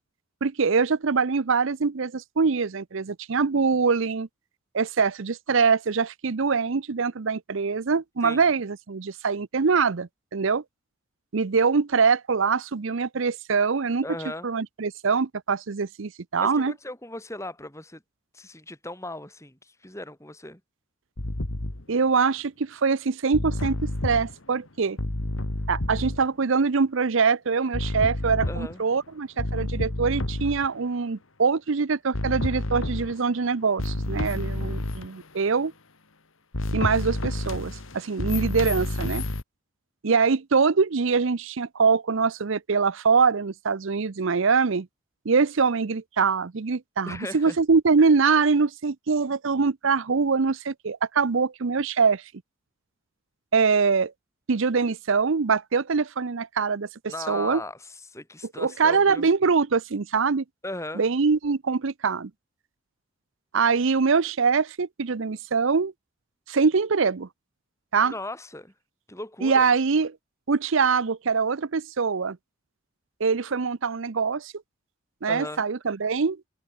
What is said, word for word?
Porque eu já trabalhei em várias empresas com isso. A empresa tinha bullying, excesso de estresse. Eu já fiquei doente dentro da empresa uma Sim. vez, assim, de sair internada, entendeu? Me deu um treco lá, subiu minha pressão. Eu nunca uhum. tive problema de pressão, porque eu faço exercício e tal, Mas o que né? aconteceu com você lá, pra você se sentir tão mal, assim? O que fizeram com você? Eu acho que foi, assim, cem por cento estresse. Por quê? A gente estava cuidando de um projeto, eu, meu chefe, eu era uhum. controller, meu chefe era diretor e tinha um outro diretor que era diretor de divisão de negócios, né? Eu, eu e mais duas pessoas, assim, em liderança, né? E aí, todo dia a gente tinha call com o nosso V P lá fora, nos Estados Unidos, em Miami, e esse homem gritava e gritava, se vocês não terminarem, não sei o quê, vai todo mundo pra rua, não sei o quê. Acabou que o meu chefe é, pediu demissão, bateu o telefone na cara dessa pessoa. Nossa, que situação. O, o cara era bem bruto, assim, sabe? Uhum. Bem complicado. Aí o meu chefe pediu demissão sem ter emprego, tá? Nossa, que loucura. E aí o Thiago, que era outra pessoa, ele foi montar um negócio, né? Uhum. Saiu também.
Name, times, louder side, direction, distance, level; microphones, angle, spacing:
voice 1, 0.4-4.3 4.7-10.6 11.3-14.0 14.4-16.7 21.9-25.0 25.7-35.7 36.7-39.2 40.0-44.9 45.3-52.2 53.5-54.1 54.5-57.6 58.6-60.4 61.0-62.3 63.5-65.9 66.5-67.3 67.9-68.1 69.4-70.1 70.5-72.4 73.2-74.5 75.2-76.4, right 5 dB, 65° right, 0.6 m, -23 dB
voice 2, 14.0-14.5 16.4-18.0 18.3-20.6 28.5-28.8 47.1-47.6 57.1-59.3 60.6-61.1 68.0-68.7 69.1-69.7 75.3-75.6, left 1 dB, 15° left, 4.8 m, -37 dB
sound 1, 21.2-21.8 23.3-24.3 25.0-26.3 27.7-29.0 29.4-30.8 32.1-33.3 33.8-35.1 36.5-39.4, left 1 dB, 70° left, 2.2 m, -29 dB
head